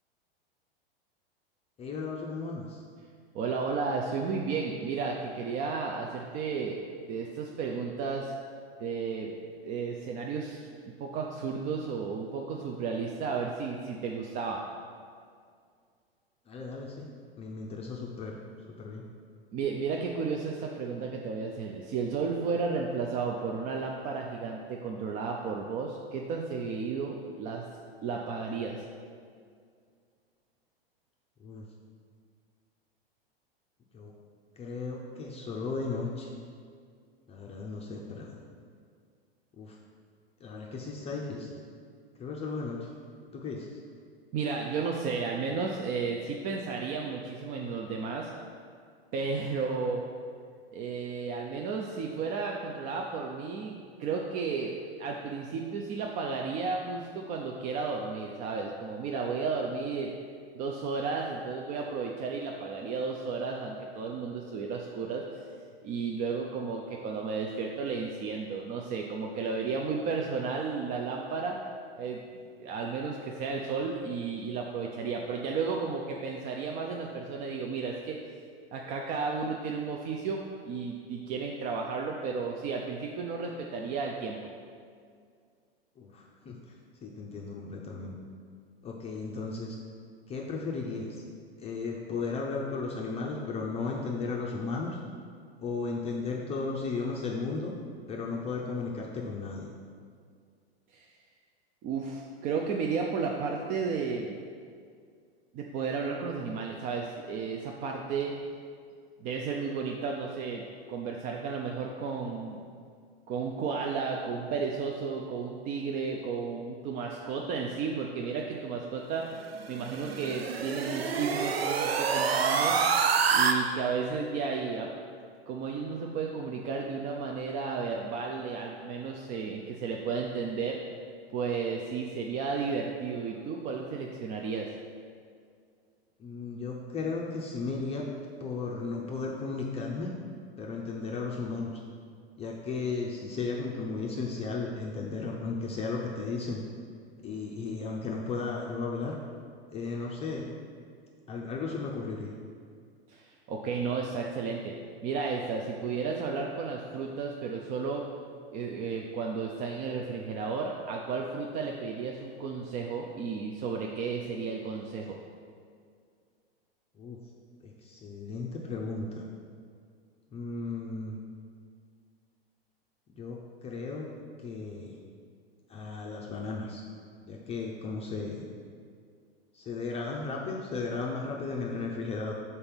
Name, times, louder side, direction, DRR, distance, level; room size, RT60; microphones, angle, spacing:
voice 1, 1.8-2.8 16.5-17.1 17.4-18.4 18.8-19.0 31.4-31.7 33.9-34.1 34.6-36.3 37.3-38.4 39.6-39.8 40.4-41.6 42.2-42.9 43.3-43.8 86.0-86.6 87.0-88.2 88.8-89.8 90.3-91.2 91.6-95.0 95.6-97.7 98.1-99.6 136.2-138.0 138.4-140.1 140.6-141.8 142.4-146.6 147.2-149.1 149.7-150.5 151.3-152.3 166.9-167.2 167.6-169.2 170.3-171.2 173.1-174.1 174.4-175.0 175.7-176.8 177.2-178.4 179.5-182.3, left 4 dB, 20° left, -1 dB, 0.6 m, -35 dB
voice 2, 3.3-6.8 7.1-8.3 8.8-9.3 9.6-10.7 11.0-14.6 19.5-27.6 28.0-28.8 44.3-48.3 49.1-50.0 50.7-60.2 60.6-65.2 65.8-71.6 72.0-78.2 78.7-84.4 100.9-101.1 101.8-104.4 105.5-108.3 109.2-110.6 110.9-112.6 113.3-122.8 123.3-124.9 125.5-130.8 131.3-134.7 153.1-154.7 155.0-158.0 158.5-165.2, right 5 dB, 25° right, 0 dB, 0.4 m, -33 dB
sound 1, 119.6-123.5, right 6 dB, 75° right, 0.6 m, -27 dB
5.5 x 4.1 x 5.2 m, 2.2 s
figure-of-eight pair, 95°, 31 cm